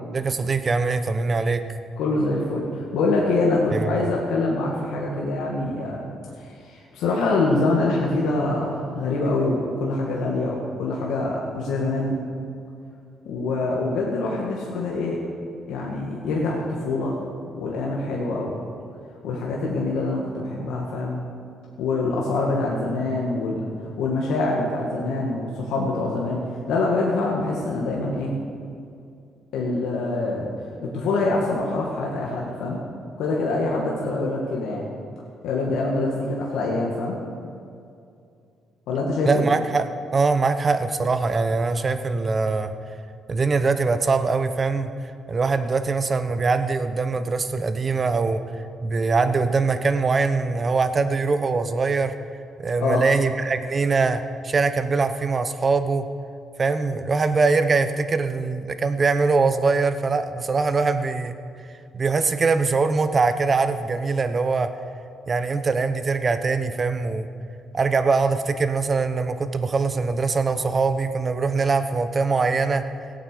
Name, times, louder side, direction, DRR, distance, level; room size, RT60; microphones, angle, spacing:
voice 1, 0.1-1.6 3.7-4.0 39.2-39.9 40.1-42.7 43.3-44.9 45.3-48.4 48.8-52.1 52.6-56.0 56.6-61.3 61.9-64.7 65.3-67.3 67.7-72.8, right 4 dB, 35° right, 10 dB, 1.0 m, -22 dB
voice 2, 2.0-6.0 6.4-12.2 13.3-15.2 15.7-17.2 17.6-18.6 19.2-21.2 21.8-23.6 24.0-26.4 26.7-28.3 29.5-30.5 30.9-32.8 33.2-34.9 35.4-37.2 38.9-39.5 52.8-53.0, left 2 dB, 90° left, -3 dB, 1.9 m, -25 dB
16.5 x 8.9 x 6.8 m, 2.5 s
cardioid pair, 90°, 0 cm